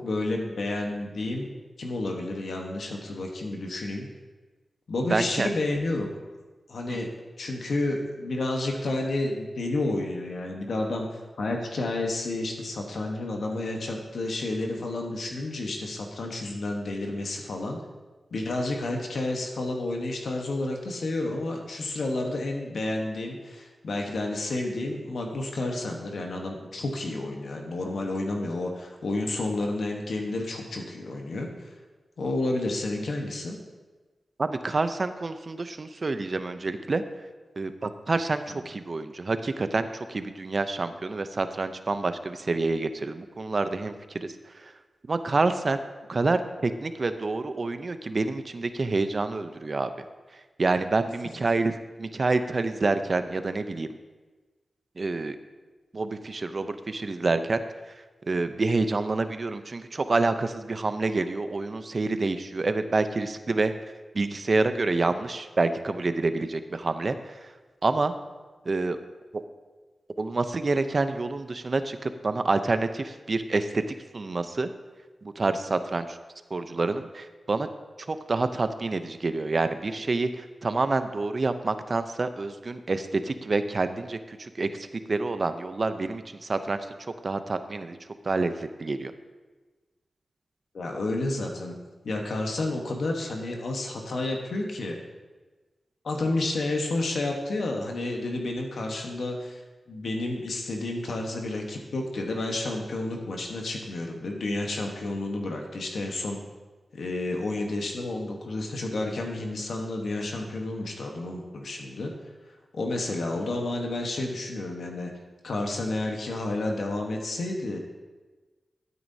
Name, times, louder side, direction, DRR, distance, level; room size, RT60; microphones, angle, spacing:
voice 1, 0.0-1.5 1.8-4.1 4.9-6.2 6.7-7.1 7.4-11.1 11.4-17.8 18.3-31.5 32.2-33.6 90.7-91.7 92.0-95.0 96.0-99.6 99.9-106.4 106.9-112.1 112.7-115.1 115.4-117.8, left 2 dB, 80° left, 1 dB, 1.1 m, -30 dB
voice 2, 5.1-5.5 6.9-7.0 34.4-37.0 37.6-44.7 45.1-45.8 46.1-49.9 50.6-53.9 55.0-55.4 55.9-57.6 58.2-63.7 64.1-67.5 67.8-68.1 68.7-69.0 69.3-69.4 70.2-74.7 75.2-76.2 76.5-77.7 78.1-88.0 88.2-89.1, right 3 dB, 50° right, 10 dB, 0.6 m, -28 dB
12.0 x 9.3 x 2.7 m, 1.3 s
cardioid pair, 70°, 0 cm